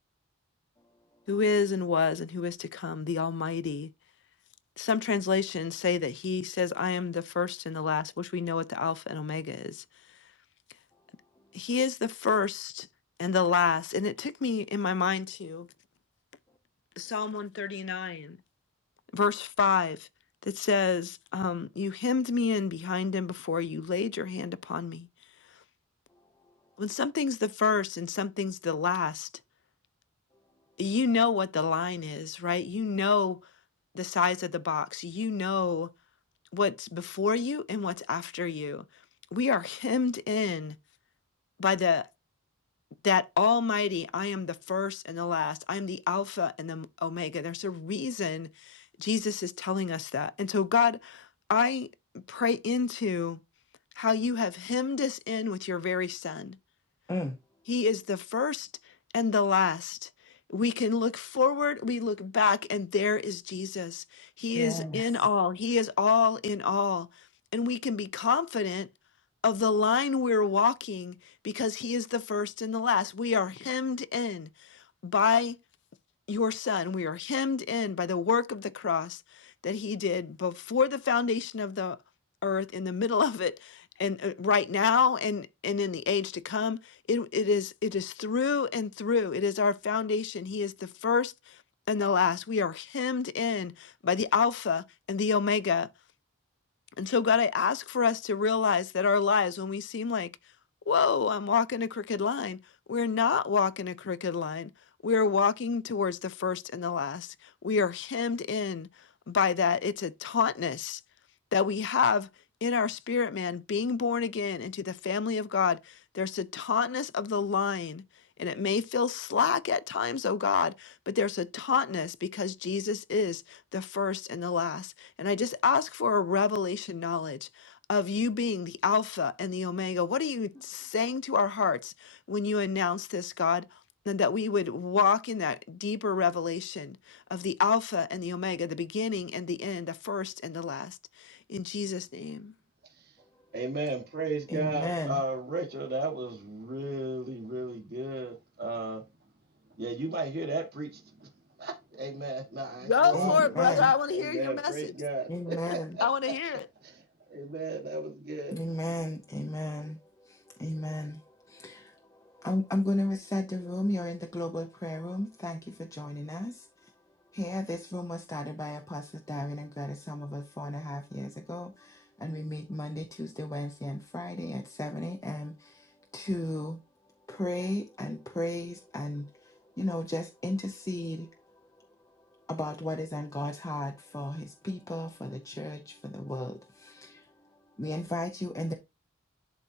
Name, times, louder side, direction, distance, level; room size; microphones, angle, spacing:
voice 1, 1.3-3.9 4.8-9.8 11.5-12.9 13.2-15.7 17.0-18.4 19.1-20.1 20.4-25.1 26.8-29.3 30.8-33.4 33.9-35.9 36.5-38.9 39.3-40.8 41.6-42.1 43.0-51.9 52.1-53.4 54.0-56.6 57.7-60.1 60.5-67.1 67.5-68.9 69.4-75.6 76.3-82.0 82.4-91.6 91.9-95.9 97.0-100.3 100.9-102.6 102.9-104.7 105.0-108.9 109.3-111.0 111.5-112.3 112.6-118.0 118.4-133.8 134.1-142.5 152.8-154.9 155.7-155.8 156.0-156.7, left 6 dB, 60° left, 0.4 m, -28 dB
voice 2, 26.2-26.5 57.1-57.4 64.5-65.0 144.5-145.2 153.1-153.9 155.3-156.0 158.5-166.9 167.3-176.8 177.3-188.7, left 1 dB, 15° left, 0.6 m, -35 dB
voice 3, 142.8-143.2 143.5-149.0 149.7-151.3 151.6-156.0 156.8-158.6, right 2 dB, 50° right, 1.7 m, -35 dB
11.0 x 4.1 x 2.7 m
head